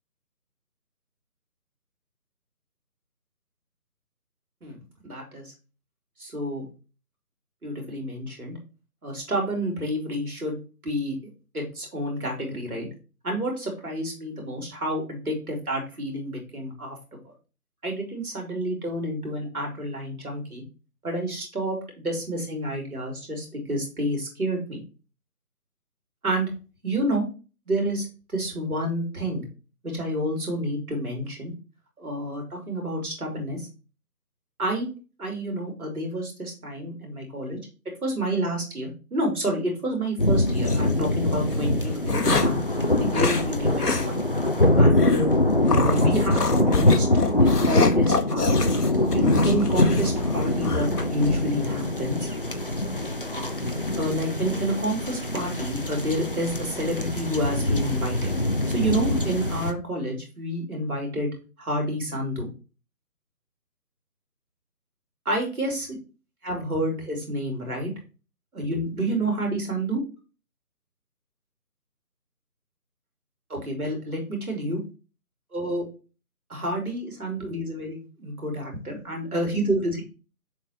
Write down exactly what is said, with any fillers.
Hmm, that is so beautifully mentioned. Uh, stubborn bravery should be its own category, right? And what surprised me the most, how addictive that feeling became afterward. I didn't suddenly turn into an adrenaline junkie, but I stopped dismissing ideas just because they scared me. And you know, there is this one thing which I also need to mention. Uh, talking about stubbornness, I, I, you know, uh, there was this time in my college. It was my last year. No, sorry, it was my first year. I'm talking about twenty twenty-one, the year twenty twenty-one. And uh, we had this conquest party. You know, in conquest party, what usually happens, uh, like in, in a conquest party, uh, there is a celebrity who has been invited. So, you know, in our college, we invited Hardy Sandhu. I guess you have heard his name, right? Uh, you do you know Hadi Sandhu? Okay, well, let me tell you. Uh, Hardy Sandhu, he's a very good actor, and uh, he's a busy.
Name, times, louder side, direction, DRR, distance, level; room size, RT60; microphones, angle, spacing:
voice 1, 5.0-5.5 6.2-6.7 7.6-8.6 9.0-11.2 11.5-12.9 13.2-17.0 17.8-20.6 21.0-24.8 26.2-26.5 26.8-27.3 27.7-28.1 28.3-29.4 29.8-31.5 32.0-33.6 34.6-34.9 35.2-37.6 38.0-42.6 43.0-44.2 44.8-45.3 45.6-47.1 47.4-48.5 49.1-52.2 53.9-58.3 58.7-61.3 61.6-62.5 65.3-65.9 66.4-67.9 68.5-70.0 73.5-74.8 75.5-75.8 76.5-80.0, right 1 dB, 65° right, 1 dB, 3.8 m, -29 dB
sound 1, 40.2-59.7, left 1 dB, 35° left, 0.6 m, -23 dB
sound 2, 40.5-40.8 41.5-42.7 43.1-43.5 43.8-44.1 44.4-44.5 45.0-45.3 45.7-51.0, left 4 dB, 80° left, 1.3 m, -27 dB
7.2 x 4.5 x 4.5 m, 0.33 s
figure-of-eight pair, 160°, 47 cm